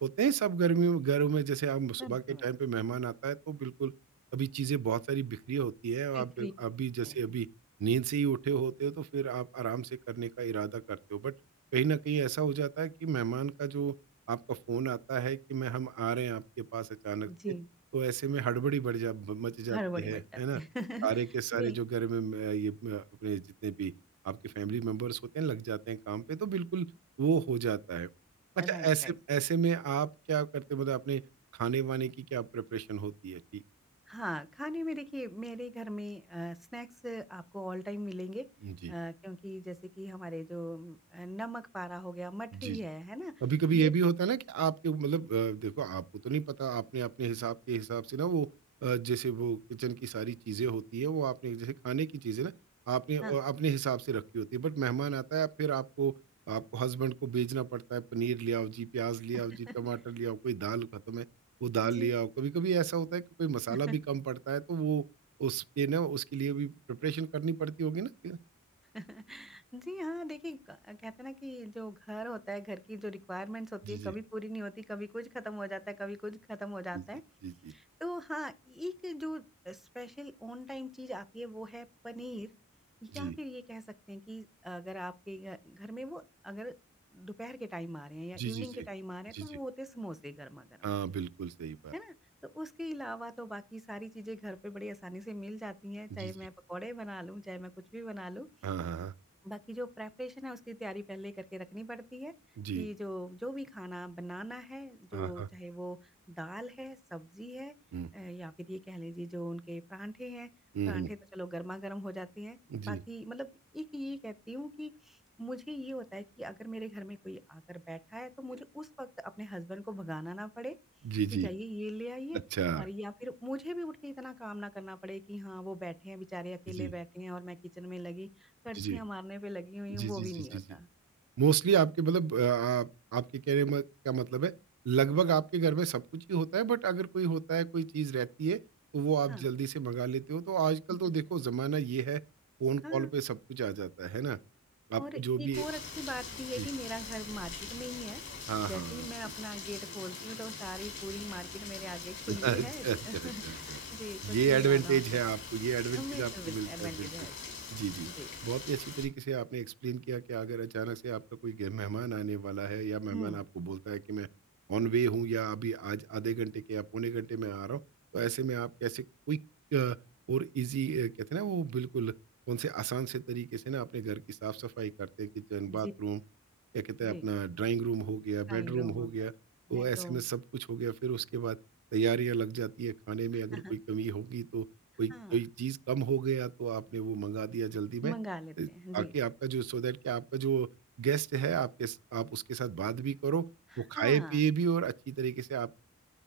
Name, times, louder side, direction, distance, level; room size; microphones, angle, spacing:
voice 1, 0.0-3.9 4.3-7.5 7.8-11.3 11.7-14.0 14.3-17.5 17.9-20.6 21.0-23.9 24.2-26.9 27.2-28.1 28.6-31.2 31.6-33.6 38.6-38.9 42.5-42.8 43.4-48.5 48.8-52.5 52.9-56.1 56.5-61.3 61.6-65.0 65.4-68.4 73.8-74.1 76.9-77.0 77.4-77.7 83.1-83.4 88.4-88.8 89.3-89.5 90.8-91.9 96.1-96.3 98.6-99.1 102.6-102.9 105.1-105.5 107.9-108.1 110.8-111.1 112.7-113.0 121.0-121.5 122.3-122.9 126.7-126.9 128.7-129.0 129.9-130.6 131.4-134.5 134.8-138.6 138.9-142.2 142.6-144.4 144.9-145.7 146.5-146.7 148.5-149.1 152.3-153.8 154.2-157.1 157.7-158.1 158.4-164.3 164.7-167.8 168.1-169.4 169.7-170.0 170.3-172.1 172.5-176.2 176.7-179.3 179.7-181.6 181.9-184.7 185.0-188.1 188.6-190.7 191.0-193.4 193.8-195.7, right 7 dB, 90° right, 0.4 m, -32 dB
voice 2, 2.0-2.5 6.1-6.5 7.0-7.2 17.3-17.7 19.7-21.2 21.5-21.8 28.6-29.1 34.1-38.5 38.9-43.3 43.7-43.9 53.2-53.4 59.3-59.7 61.8-62.1 63.7-64.0 68.9-77.2 77.7-82.5 83.0-86.7 87.1-90.9 91.9-92.1 92.4-98.5 99.4-102.3 102.7-106.0 106.3-107.7 108.1-110.5 110.9-120.8 121.3-122.4 122.8-130.9 139.3-139.4 141.0-141.1 142.8-143.1 145.0-148.2 148.6-155.0 155.9-157.5 158.1-158.3 163.1-163.5 175.6-175.9 177.0-177.2 178.5-179.1 179.7-180.2 183.5-183.8 185.1-185.4 188.0-189.1 193.9-194.4, equal, ahead, 0.4 m, -41 dB
Rain, 145.5-159.0, left 4 dB, 55° left, 2.7 m, -43 dB
11.5 x 4.5 x 3.4 m
head